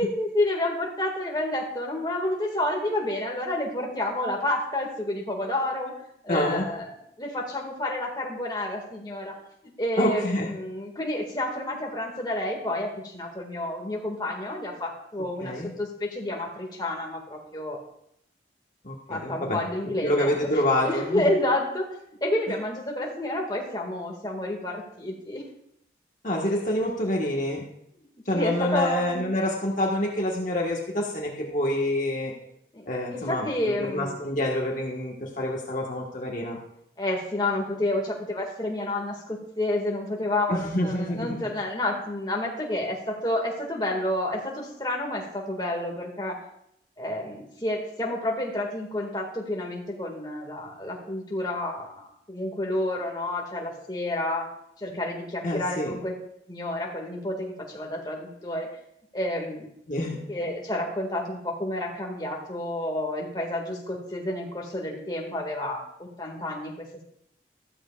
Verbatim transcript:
Sì, sì, sì, le abbiam portate e le abbiam detto: "Non non ha voluto i soldi, va bene, allora le portiamo la pasta, il sugo di pomodoro, Ah-ah. ehm, le facciamo fare la carbonara signora". Okay. Ehm, quindi ci siam fermati a pranzo da lei, poi ha cucinato il mio il mio compagno, gli ha fatto una Okay. sottospecie di amatriciana, ma proprio fatta Okay, un po' vabbè, quello che all'inglese, avete ecco. trovato. Esatto. E quindi abbiam mangiato con la signora, poi siamo siamo ripartiti. Ah, siete stati molto carini. Cioè Sì, è non non è non stato era scontato né che la signora vi ospitasse, né che voi, I ehm, insomma, infatti, tornaste mhmm indietro per rin per fare questa cosa molto carina. Eh sì, no, non potevo, cioè poteva essere mia nonna scozzese, non potevamo non non tornare. No, mhmm, ammetto che è stato è stato bello, è stato strano, ma è stato bello perché, ehm, si è siamo proprio entrati in contatto pienamente con la la cultura comunque loro, no, cioè la sera cercare di Eh, chiacchierare con sì. questa signora, col nipote che faceva da traduttore, ehm, che ci ha raccontato un po' come era cambiato il paesaggio scozzese nel corso del tempo. Aveva ottanta anni questa s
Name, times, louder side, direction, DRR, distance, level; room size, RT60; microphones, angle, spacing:
voice 1, 0.0-5.9 6.2-9.3 9.8-17.8 19.1-20.4 20.8-21.9 22.2-25.4 28.3-29.2 32.7-32.9 33.1-34.2 37.0-46.4 47.0-54.5 54.8-56.1 56.5-58.7 59.1-59.7 60.3-67.0, left 1 dB, 25° left, 0 dB, 1.9 m, -30 dB
voice 2, 6.3-6.7 10.0-10.5 15.4-15.7 18.8-19.6 20.0-21.2 26.2-27.6 28.3-32.3 32.9-36.6 40.5-41.4 55.4-55.9 59.9-60.2, left 1 dB, 45° left, -2 dB, 1.4 m, -27 dB
14.0 x 13.5 x 2.4 m, 0.75 s
head